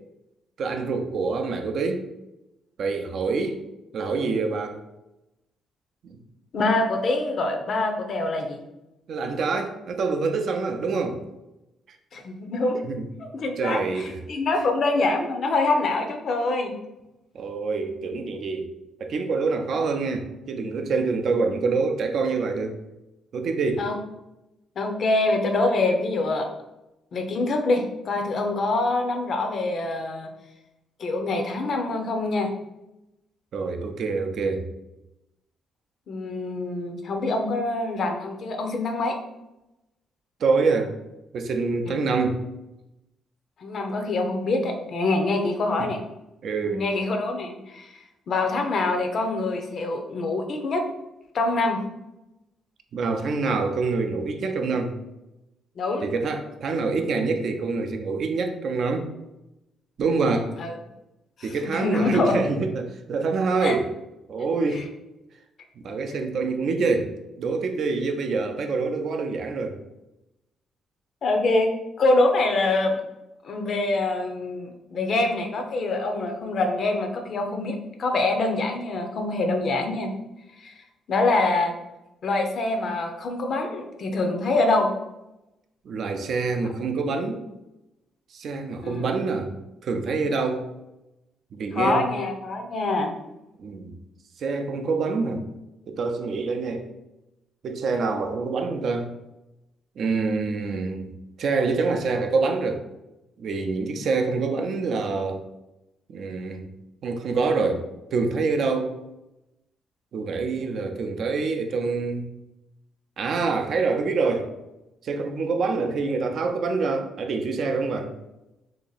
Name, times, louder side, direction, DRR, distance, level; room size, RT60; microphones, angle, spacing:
voice 1, 0.6-2.0 2.8-3.6 3.9-4.8 6.0-6.2 9.1-11.2 12.8-13.0 13.6-14.1 17.3-18.7 19.0-22.8 23.3-23.9 33.5-34.6 40.4-41.0 41.3-42.4 45.8-45.9 46.4-46.8 52.9-55.0 56.0-59.1 60.0-60.5 61.4-63.9 64.3-64.9 65.8-69.8 85.9-87.4 88.3-89.5 89.8-90.7 91.5-92.1 93.6-93.9 94.4-95.4 95.9-96.9 97.6-99.1 100.0-101.1 101.4-102.8 103.4-105.4 106.1-106.7 107.0-107.8 108.1-108.9 110.1-112.3 113.2-114.5 115.0-118.2, right 4 dB, 65° right, 5 dB, 0.5 m, -26 dB
voice 2, 6.5-8.6 12.1-12.8 13.2-16.8 23.8-24.0 24.8-26.5 27.1-30.3 31.0-32.5 36.1-39.2 41.9-42.0 43.6-46.0 46.6-47.9 48.3-50.8 51.3-51.8 55.8-56.1 60.6-60.8 61.4-62.4 63.6-63.7 64.7-64.8 71.2-73.0 73.4-80.1 80.6-80.7 81.1-81.7 82.2-84.9 86.6-86.7 88.8-89.1 91.7-93.1, left 2 dB, 55° left, 4 dB, 0.6 m, -25 dB
2.9 x 2.8 x 3.9 m, 0.93 s
cardioid pair, 90°, 0 cm